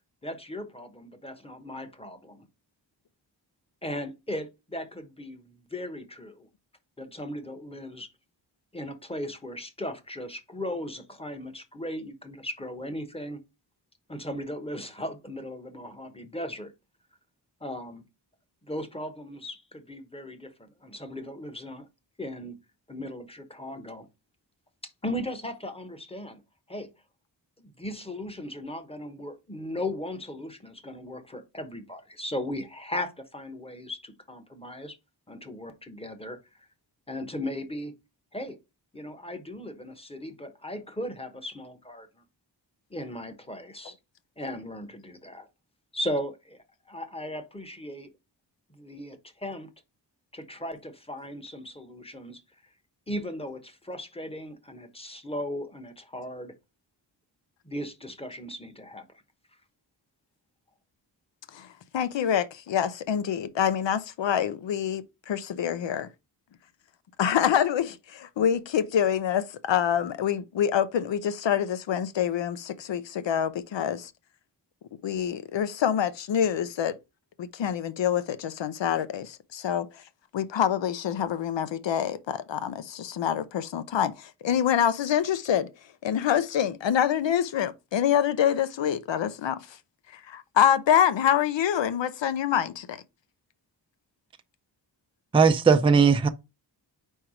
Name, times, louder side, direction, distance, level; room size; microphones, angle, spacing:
voice 1, 0.2-2.5 3.8-6.5 7.0-8.1 8.7-13.4 14.1-16.7 17.6-18.0 18.6-21.9 22.2-22.6 22.9-24.1 24.8-26.4 26.7-26.9 27.6-35.0 35.3-36.4 37.1-37.9 38.3-38.6 38.9-42.1 42.9-43.9 44.4-45.5 45.9-48.1 48.7-49.7 50.3-52.4 53.1-56.5 57.6-59.1, left 1 dB, 15° left, 1.0 m, -37 dB
voice 2, 61.9-66.1 67.2-74.1 75.0-77.0 77.4-80.0 80.3-85.7 86.0-89.8 90.1-93.0, left 9 dB, 85° left, 0.7 m, -26 dB
voice 3, 95.3-96.3, right 5 dB, 15° right, 0.4 m, -18 dB
4.6 x 4.5 x 4.9 m
wide cardioid pair, 170°, 43 cm